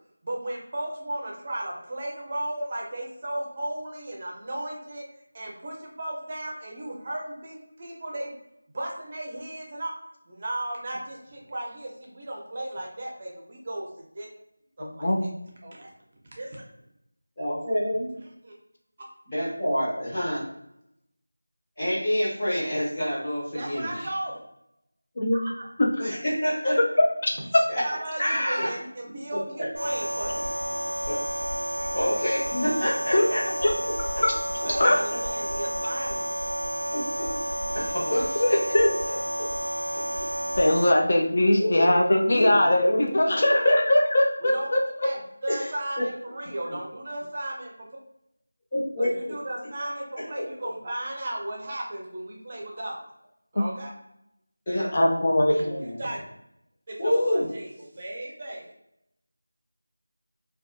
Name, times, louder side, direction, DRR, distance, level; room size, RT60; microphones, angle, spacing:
voice 1, 0.2-5.0 5.3-8.3 8.7-9.9 10.3-14.3 14.8-15.3 15.6-15.9 16.3-16.6 18.4-18.5 23.5-24.4 25.3-25.6 26.7-26.8 27.8-30.3 32.0-32.1 34.6-36.2 44.4-44.7 45.0-47.9 49.0-53.0 53.5-53.9 55.8-56.2 56.9-58.7, right 1 dB, 30° right, -1 dB, 0.5 m, -35 dB
voice 2, 17.4-18.2 19.3-20.4 21.8-24.1 26.0-26.8 27.7-27.8 28.2-28.7 29.6-29.7 31.1-31.2 31.8-33.7 34.2-34.3 34.8-34.9 36.0-36.1 36.9-37.0 37.3-37.4 37.7-38.6 39.1-39.5 39.9-40.0 41.4-41.9 42.3-42.6 45.5-45.6 46.0-46.1 48.7-49.1 54.7-56.0 57.0-57.4, equal, 25° left, -9 dB, 1.1 m, -27 dB
voice 3, 27.0-27.3 32.5-32.7 33.1-33.3 33.6-33.7 34.2-34.3 34.8-35.0 38.4-38.9 40.6-44.8 53.6-53.7 54.9-55.6, left 1 dB, 45° left, 1 dB, 0.4 m, -21 dB
sound 1, 29.7-40.9, right 1 dB, 90° right, 0.3 m, -30 dB
2.5 x 2.3 x 2.3 m, 0.79 s
figure-of-eight pair, 175°, 0 cm